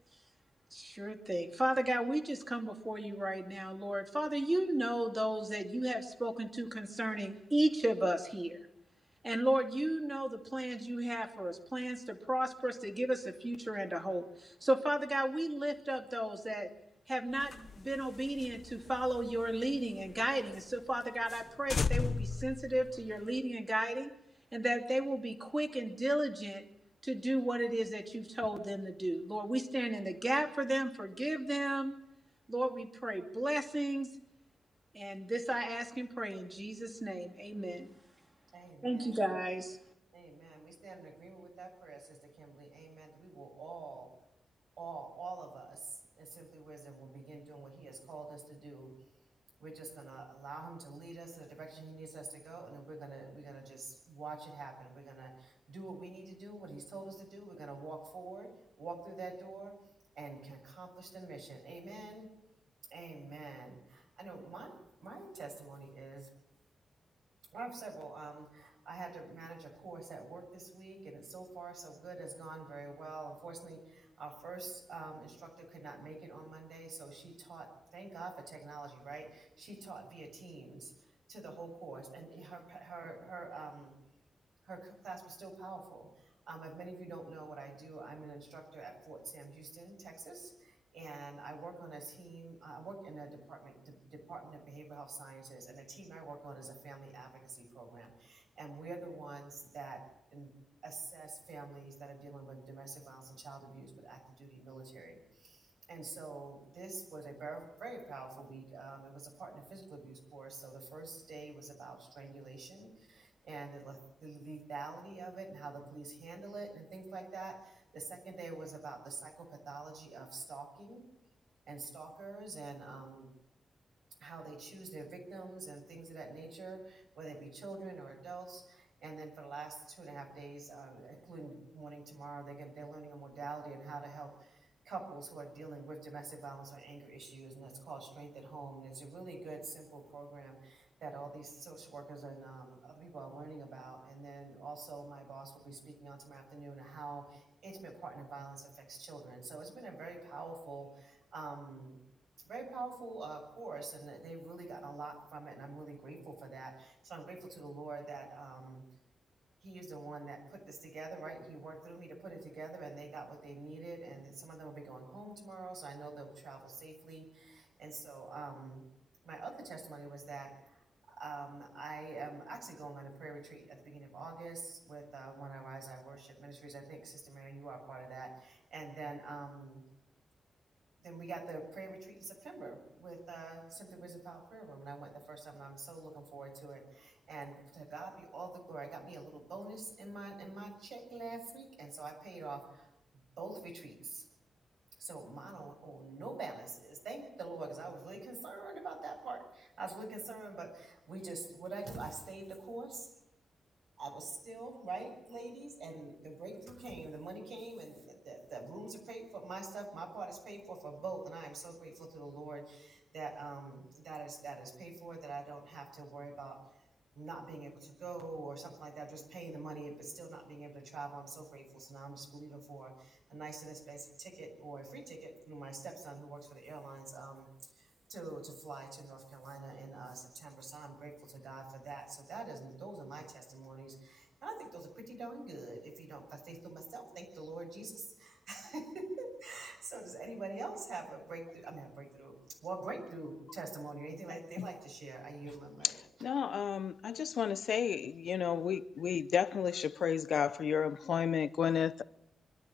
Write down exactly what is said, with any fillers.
Sure thing. Father God, we just come before you right now, Lord. Father, you know those that you have spoken to concerning each of us here. And Lord, you know the plans you have for us, plans to prosper us, to give us a future and a hope. So Father God, we lift up those that have not been obedient to follow your leading and guiding. And so Father God, I pray that they will be sensitive to your leading and guiding, and that they will be quick and diligent to do what it is that you've told them to do. Lord, we stand in the gap for them, forgive them. Lord, we pray blessings. And this I ask and pray in Jesus' name, amen. Amen. Thank you, guys. Amen. We stand in agreement with that prayer, Sister Kimberly. Amen. We will all, all, all of us in Simply Wisdom will begin doing what he has called us to do. We're just gonna allow him to lead us in the direction he needs us to go, and then we're gonna we're gonna just watch it happen. We're gonna do what we need to do, what he's told us to do. We're gonna walk forward, walk through that door, and can accomplish the mission. Amen. Amen. I know my my testimony is, I have several. Um, I had to manage a course at work this week, and it's so far so good. It's gone very well. Unfortunately, our first um, instructor could not make it on Monday, so she taught, thank God for technology, right? She taught via Teams to the whole course, and her her her um, her class was still powerful. Um, if many of you don't know what I do, I'm an instructor at Fort Sam Houston, Texas, and I work on a team, I work in a department, de Department of Behavioral Health Sciences, and the team I work on is a family advocacy program. And we're the ones that assess families that are dealing with domestic violence and child abuse with active duty military. And so this was a very, very powerful week. Um, it was a partner physical abuse course. So the first day was about strangulation and the, the lethality of it and how the police handle it and things like that. The second day was about the psychopathology of stalking and stalkers and um, how they choose their victims and things of that nature, whether it be children or adults. And then for the last two and a half days, uh, including morning tomorrow, they get, they're learning a modality on how to help couples who are dealing with domestic violence or anger issues, and that's called Strength at Home. And it's a really good, simple program that all these social workers and um, other people are learning about. And then also my boss will be speaking on tomorrow afternoon on how intimate partner violence affects children. So it's been a very powerful, um, very powerful uh, course, and they really got a lot from it, and I'm really grateful for that. So I'm grateful to the Lord that um, he is the one that put this together, right? He worked through me to put it together, and they got what they needed, and some of them will be going home tomorrow, so I know they'll travel safely. And so um, my other testimony was that um, I am actually going on a prayer retreat at the beginning of August with uh, When I Rise, I Worship Ministries. I think, Sister Mary, you are part of that. And then um, Then we got the prayer retreat in September with uh, Simply Wisdom Power Prayer Room, and I went the first time, and I'm so looking forward to it. And to God be all the glory. I got me a little bonus in my in my check last week, and so I paid off both retreats. So mine don't owe no balances. Thank the Lord, because I was really concerned about that part. I was really concerned, but we just, what I do, I stayed the course. I was still, right, ladies, and the breakthrough came, the money came, and the, the rooms are paid for, my stuff, my part is paid for for both, and I am so grateful to the Lord that um, that is that is paid for, that I don't have to worry about not being able to go or something like that, just paying the money but still not being able to travel. I'm so grateful. So now I'm just believing for a nice and expensive ticket or a free ticket through my stepson who works for the airlines um, to, to fly to North Carolina in uh, September. So I'm grateful to God for that. So that is, those are my testimonies. And I think those are pretty darn good. If you don't, I say so myself, thank the Lord Jesus. So does anybody else have a breakthrough, I mean a breakthrough, well breakthrough testimony or anything like they'd like to share? I use my mic. No, um, I just want to say, you know, we, we definitely should praise God for your employment, Gwyneth.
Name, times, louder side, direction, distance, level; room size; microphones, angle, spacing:
voice 1, 0.7-8.6 9.2-16.7 17.1-24.1 24.5-26.6 27.0-32.0 32.5-34.1 34.9-38.0 38.8-39.8, right 1 dB, 20° right, 2.6 m, -34 dB
sound 1, 17.3-20.2 20.5-20.6 20.9-21.0 21.3-21.4 21.7-23.4, left 4 dB, 50° left, 0.9 m, -36 dB
voice 2, 38.5-39.2 40.1-44.1 44.8-48.9 49.6-59.8 60.2-62.4 62.9-66.3 67.5-83.9 84.6-100.5 100.8-121.1 121.7-123.3 124.2-152.0 152.4-158.8 159.6-168.9 169.2-179.8 181.0-192.9 193.4-194.3 195.0-203.1 204.0-216.6 217.1-227.5 227.7-246.0, right 3 dB, 85° right, 7.1 m, -46 dB
voice 3, 246.2-252.0, left 7 dB, 75° left, 0.6 m, -32 dB
24.5 x 12.5 x 8.8 m
wide cardioid pair, 115°, 0 cm